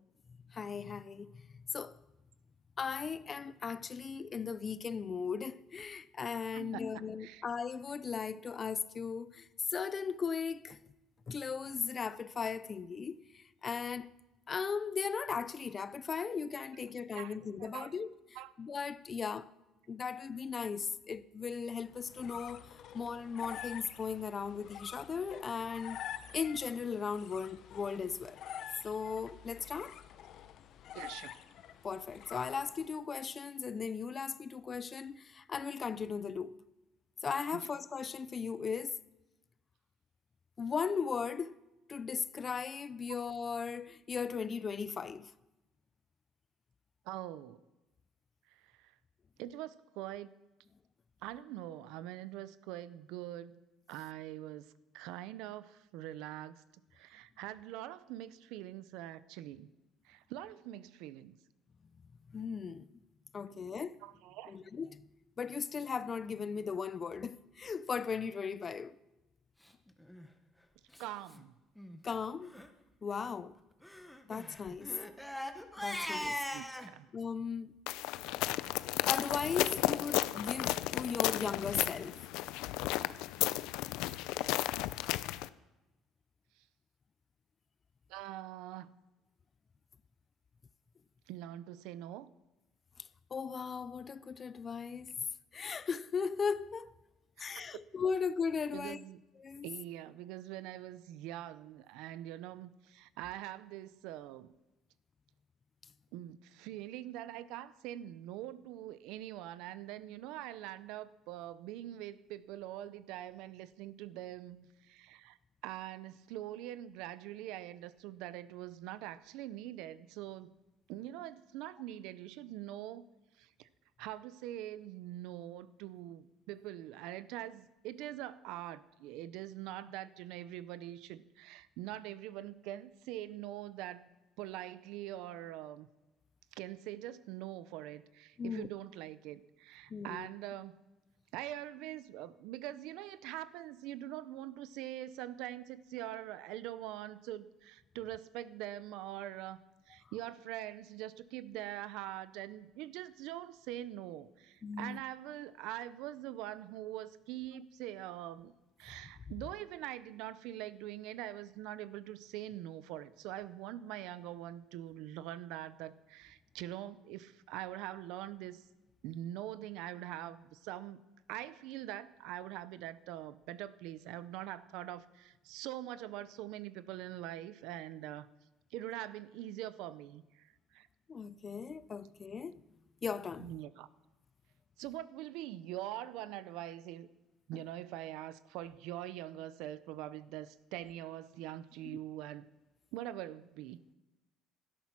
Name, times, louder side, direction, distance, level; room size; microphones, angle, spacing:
voice 1, 0.5-1.3 1.7-1.9 2.8-10.8 11.3-14.1 14.5-18.1 18.6-19.5 19.9-22.7 22.9-26.0 26.3-28.4 28.8-30.0 31.8-36.6 37.2-39.0 40.6-41.6 41.9-45.3 62.3-62.9 63.3-64.0 64.5-65.0 65.4-68.9 72.0-72.5 73.0-73.5 74.3-74.9 75.8-76.4 77.1-77.8 79.1-82.2 93.3-95.3 95.5-96.9 97.4-99.0 99.4-99.7 138.4-138.7 139.9-140.3 154.6-155.0 181.1-182.5 183.0-183.5 191.8-192.0, left 6 dB, 25° left, 0.5 m, -37 dB
voice 2, 17.1-17.9 18.3-18.5 30.9-31.3 37.5-37.7 47.0-47.6 48.5-48.9 49.4-50.3 51.2-53.6 53.9-54.6 54.9-56.6 56.9-59.7 60.0-61.4 63.5-63.6 64.0-64.6 71.0-71.5 76.5-77.1 88.1-88.9 91.3-92.3 97.4-97.5 97.7-97.8 98.7-99.2 99.6-104.5 106.1-115.4 115.6-120.5 120.9-123.0 123.4-123.7 124.0-134.1 134.4-135.9 136.5-140.8 141.3-149.6 149.9-158.5 158.8-168.6 169.0-171.0 171.3-178.3 178.7-180.9 183.4-183.9 184.8-187.1 187.5-192.4 192.9-193.8, right 13 dB, 85° right, 0.7 m, -44 dB
swing squeak, 21.8-33.0, left 10 dB, 50° left, 0.8 m, -48 dB
Crying sobbing, 70.0-70.3 70.9-71.0 71.3-71.4 71.8-72.0 72.4-72.7 73.8-76.9, left 1 dB, ahead, 1.0 m, -41 dB
sound 1, 77.9-85.5, left 16 dB, 85° left, 0.5 m, -34 dB
16.5 x 13.0 x 6.1 m
cardioid pair, 160°, 0 cm